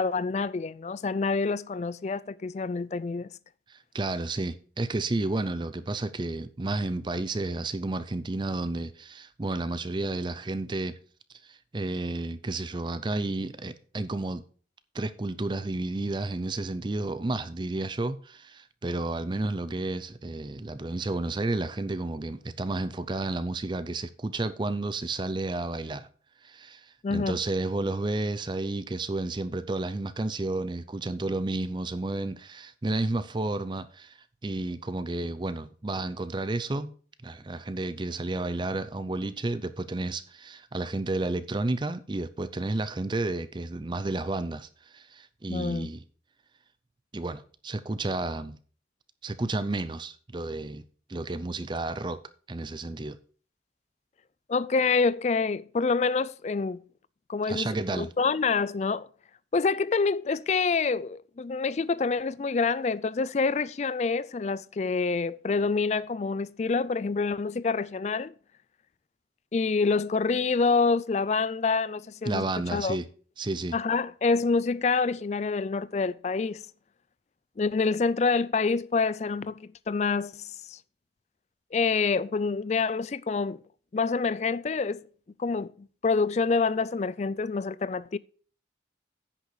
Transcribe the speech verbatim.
a nadie, ¿no? O sea, nadie los conocía hasta que hicieron el Tiny Desk. Claro, sí. Es que sí, bueno, lo que pasa es que más en países así como Argentina, donde, bueno, la mayoría de la gente, eh, qué sé yo, acá hay, eh, hay como tres culturas divididas en ese sentido, más diría yo, pero al menos lo que es eh, la provincia de Buenos Aires, la gente como que está más enfocada en la música que se escucha cuando se sale a bailar. Ujú. Entonces vos los ves ahí que suben siempre todas las mismas canciones, escuchan todo lo mismo, se mueven de la misma forma y como que, bueno, vas a encontrar eso, la, la gente que quiere salir a bailar a un boliche, después tenés a la gente de la electrónica y después tenés la gente de, que es más de las bandas. Mm. Y, y bueno, se escucha, se escucha menos lo de lo que es música rock en ese sentido. Ok, ok. Por lo menos en, como Allá, dices, ¿qué en tus tal? zonas, ¿no? Pues aquí también, es que pues, México también es muy grande, entonces sí hay regiones en las que predomina como un estilo, por ejemplo, en la música regional y los corridos, la banda, no sé si has La banda, escuchado. sí, sí, sí. Ajá, es música originaria del norte del país. En el centro del país puede ser un poquito más eh, pues, digamos, sí, como más emergente, es como producción de bandas emergentes más alternativas.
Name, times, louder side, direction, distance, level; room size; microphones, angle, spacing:
voice 1, 0.0-3.3 27.0-27.4 45.5-45.9 54.5-56.8 57.3-59.1 59.5-68.3 69.5-73.0 73.7-76.6 77.6-80.8 81.7-83.6 83.9-85.0 85.4-88.2, left 4 dB, 35° left, 0.3 m, -27 dB
voice 2, 3.7-11.0 11.4-14.4 14.9-26.1 26.4-36.9 37.2-46.0 47.1-48.6 49.2-50.8 51.1-52.2 52.5-53.2 57.5-58.1 72.3-73.1 73.4-73.8, right 2 dB, 25° right, 0.5 m, -31 dB
9.9 x 6.6 x 4.7 m
head